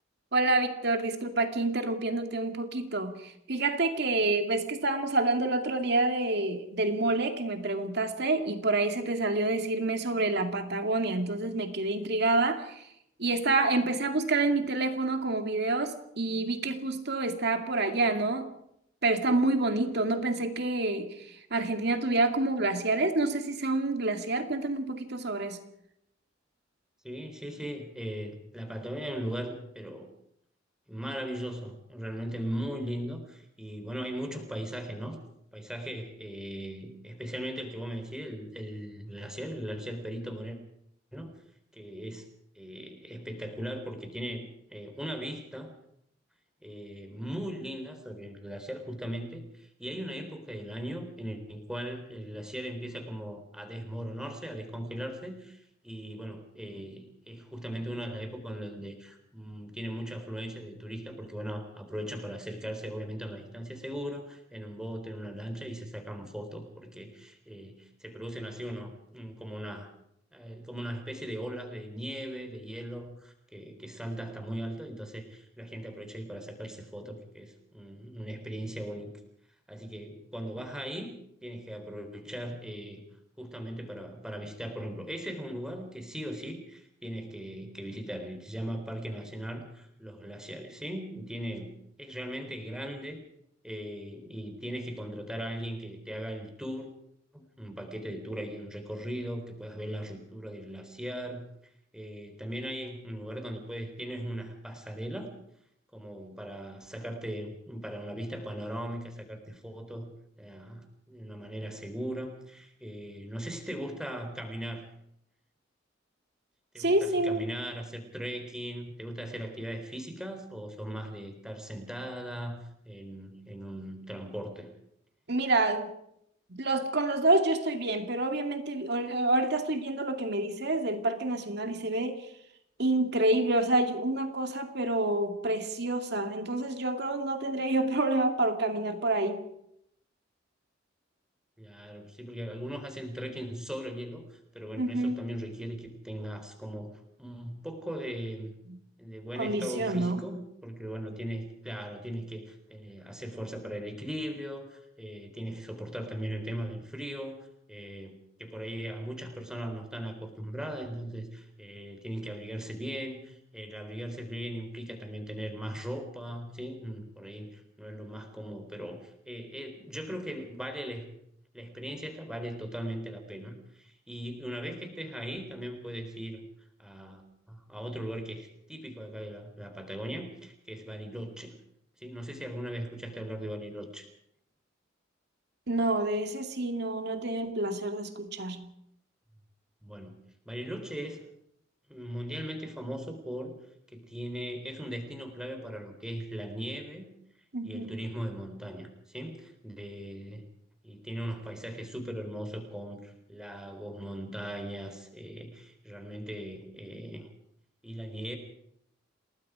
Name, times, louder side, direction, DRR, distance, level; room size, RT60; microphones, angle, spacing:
voice 1, 0.3-12.9 13.2-18.5 19.0-25.6 116.8-117.4 125.3-125.9 126.5-132.2 132.8-139.4 144.8-145.2 148.7-148.8 149.4-150.3 185.7-188.7 197.5-197.9, right 2 dB, 60° right, 6 dB, 2.4 m, -28 dB
voice 2, 27.0-30.1 30.9-35.2 35.5-40.6 41.1-41.3 41.7-42.3 42.6-45.7 46.6-69.9 70.3-79.1 79.7-81.1 81.4-83.0 83.4-91.7 92.0-93.2 93.6-96.9 97.3-101.5 101.9-105.3 105.9-110.1 110.4-114.9 116.7-124.7 141.6-148.5 149.0-158.1 158.4-171.1 171.5-176.4 176.8-177.2 177.5-181.5 182.0-184.1 189.8-190.2 190.5-191.3 191.9-193.6 193.9-197.1 197.6-200.5 200.8-207.3 207.8-208.4, equal, 5° right, 5 dB, 3.9 m, -39 dB
28.5 x 19.5 x 5.0 m, 0.73 s
head